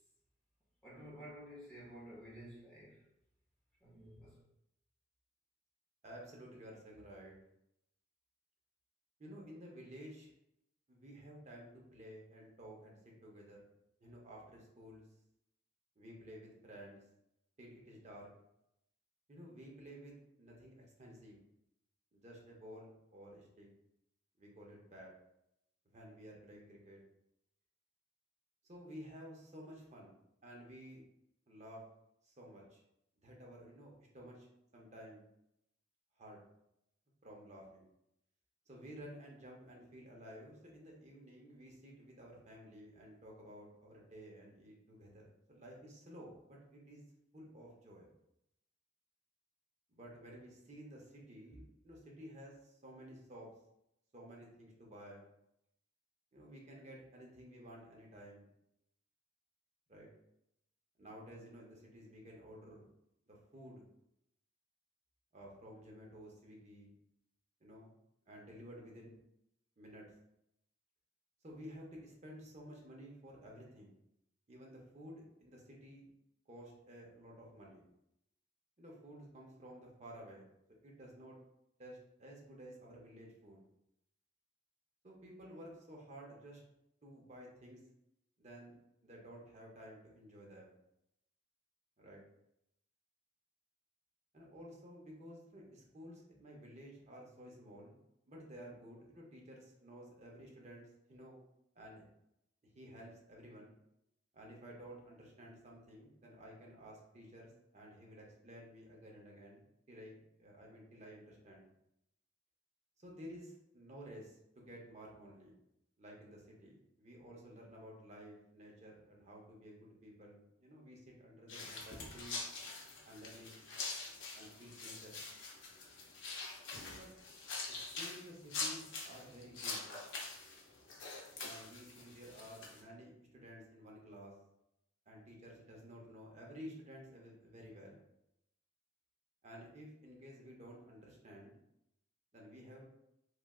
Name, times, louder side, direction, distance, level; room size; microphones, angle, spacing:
voice 1, 0.8-3.0 3.8-4.4, equal, 5° left, 0.8 m, -52 dB
voice 2, 6.0-7.4 9.2-10.3 10.9-13.6 14.0-15.1 16.0-17.0 17.6-18.3 19.3-21.4 22.1-23.7 24.4-25.1 25.8-27.0 28.6-30.1 30.4-31.0 31.5-31.8 32.2-32.8 33.2-34.5 34.7-35.2 36.2-36.4 37.2-37.9 38.7-47.0 47.3-48.1 49.9-53.5 54.1-55.2 56.3-58.4 59.9-60.1 61.0-62.9 63.3-63.8 65.3-66.9 67.6-67.9 68.3-69.2 69.8-70.1 71.4-73.9 74.5-76.1 76.5-77.8 78.8-80.4 80.8-81.4 81.8-83.6 85.0-86.6 87.0-87.8 88.4-90.7 92.0-92.2 94.3-98.0 98.3-101.4 101.7-102.1 102.7-103.7 104.3-111.6 113.0-115.5 116.0-122.4 123.0-123.6 124.3-125.2 126.8-127.1 127.7-129.8 131.4-134.4 135.1-138.0 139.4-141.6 142.3-142.9, equal, 35° right, 0.6 m, -53 dB
sound 1, 121.5-132.8, left 3 dB, 70° left, 0.6 m, -45 dB
3.1 x 2.3 x 2.3 m
head